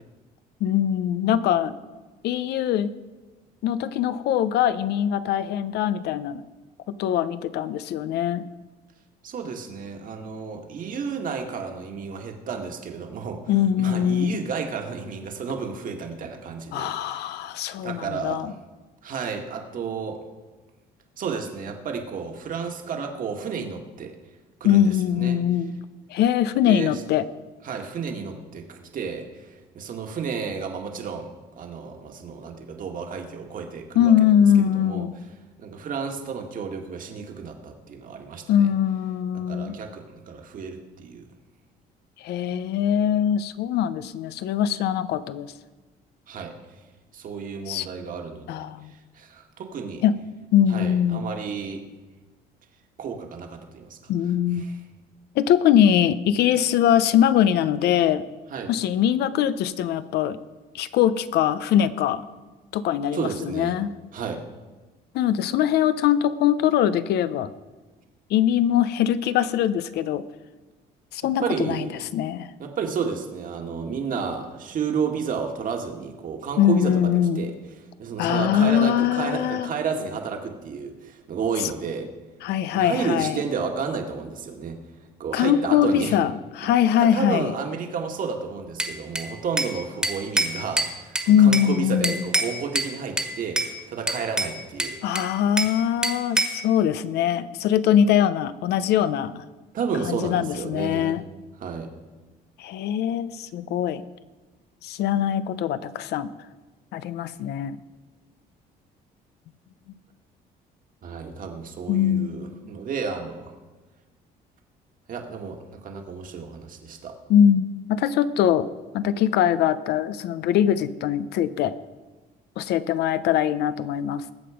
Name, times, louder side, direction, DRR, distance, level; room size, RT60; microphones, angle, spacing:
voice 1, 0.6-1.8 2.2-2.9 3.6-6.4 6.9-8.5 13.5-14.4 16.7-18.5 24.6-25.7 26.1-27.2 33.9-35.1 38.5-39.7 42.2-45.5 47.7-47.9 48.5-48.9 50.0-50.2 50.5-51.3 54.1-54.6 55.4-58.2 58.7-60.4 60.7-62.2 62.7-63.9 65.1-67.5 68.3-70.2 71.1-71.9 72.1-72.5 76.6-77.5 78.2-79.7 82.4-83.4 85.3-86.3 86.6-87.5 91.3-92.1 95.0-99.4 100.0-101.2 102.6-104.0 104.8-106.3 106.9-107.8 111.9-112.3 117.3-117.6 117.9-118.7 118.9-121.7 122.6-124.2, left 10 dB, 75° left, 14 dB, 0.7 m, -22 dB
voice 2, 9.2-13.4 13.8-17.4 17.8-18.5 19.0-20.2 21.2-24.2 24.6-25.4 26.6-27.0 27.6-34.1 34.6-35.1 35.6-38.7 39.3-41.3 46.3-46.8 47.1-48.5 48.9-50.0 50.7-51.8 53.0-54.0 54.5-54.8 58.5-58.7 63.1-63.8 64.1-64.4 71.4-72.0 72.6-77.5 78.0-82.1 82.7-84.8 85.2-86.2 87.0-95.0 99.7-101.2 101.6-101.9 111.0-113.5 115.1-117.1, right 6 dB, 55° right, 3 dB, 1.9 m, -32 dB
Bell / Glass, 88.8-89.8 90.0-91.7 92.0-92.9 93.2-93.7 94.1-95.8 96.0-96.6, right 1 dB, 5° right, 1.6 m, -26 dB
20.0 x 7.9 x 5.1 m, 1.3 s
cardioid pair, 110°, 17 cm